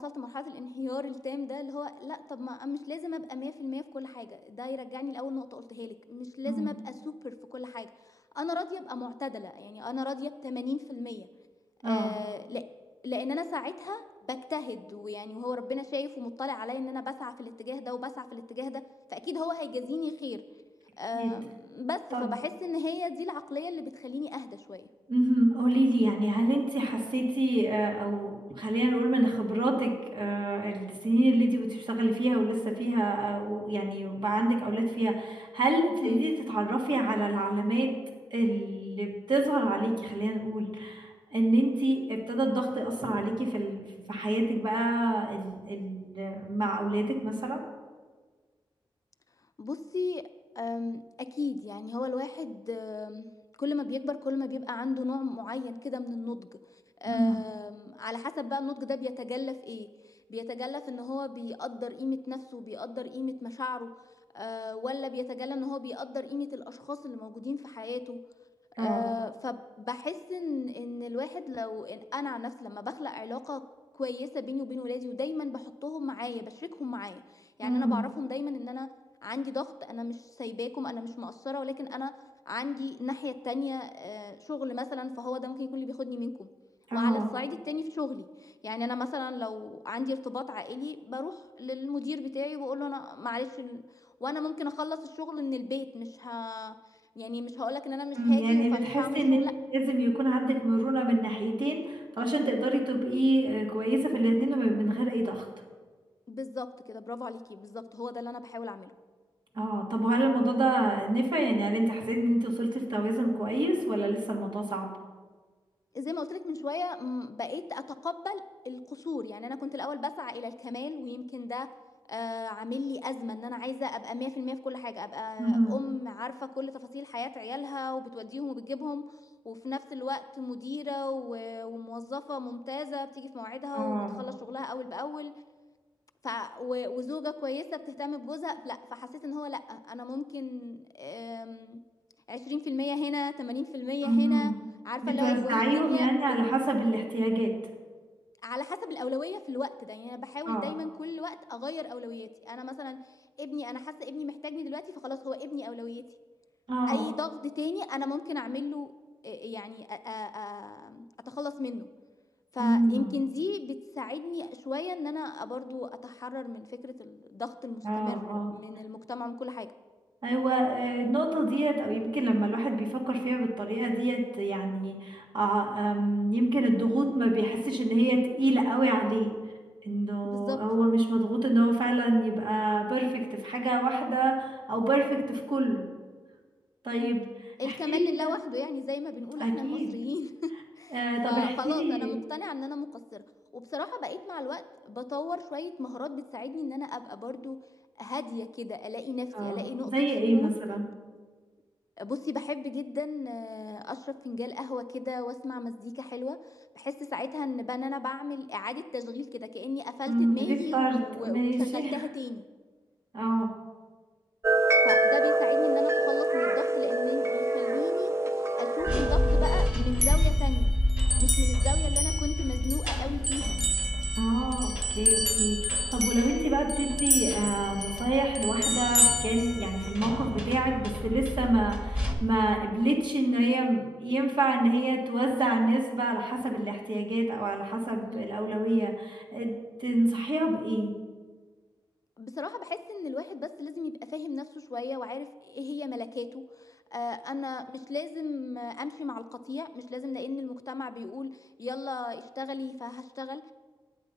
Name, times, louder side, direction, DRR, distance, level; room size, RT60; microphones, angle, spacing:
voice 1, 0.0-11.3 11.8-12.6 13.0-18.8 19.1-20.4 21.0-24.9 36.0-36.2 49.6-50.2 50.6-53.3 53.6-56.5 57.0-63.9 64.3-68.2 68.8-73.6 73.9-78.9 79.2-82.1 82.5-86.5 86.9-96.7 97.2-99.5 106.3-108.9 115.9-121.7 122.1-129.2 129.4-135.3 136.2-141.8 142.3-144.5 144.8-146.4 148.4-156.0 156.9-158.9 159.2-161.9 162.5-169.7 180.2-180.6 187.0-187.1 187.6-190.5 190.8-191.0 191.3-193.2 193.5-197.6 198.0-199.9 200.3-200.6 202.0-212.5 214.8-220.7 221.2-223.6 238.0-238.2 242.2-253.5, left 4 dB, 40° left, 11 dB, 0.4 m, -36 dB
voice 2, 11.8-12.1 21.1-21.4 22.1-22.3 25.1-37.9 38.3-47.6 57.0-57.4 68.7-69.1 77.6-78.1 86.9-87.3 98.1-99.4 99.7-105.5 109.5-114.9 125.4-125.8 133.7-134.2 144.0-144.5 145.0-147.5 150.5-150.7 156.7-157.1 162.6-163.1 167.8-168.5 170.2-179.3 179.8-185.9 186.8-187.2 187.6-188.3 189.4-189.9 190.9-192.1 199.3-200.9 210.1-212.0 213.1-213.5 224.2-241.0, right 1 dB, 60° right, 0 dB, 1.7 m, -27 dB
sound 1, 214.4-219.7, right 2 dB, 30° right, 0.4 m, -25 dB
sound 2, 218.8-232.1, left 1 dB, 15° right, 1.3 m, -29 dB
sound 3, 219.5-222.9 223.2-230.2, left 1 dB, ahead, 0.7 m, -30 dB
9.0 x 7.8 x 5.3 m, 1.5 s
wide cardioid pair, 85°, 9 cm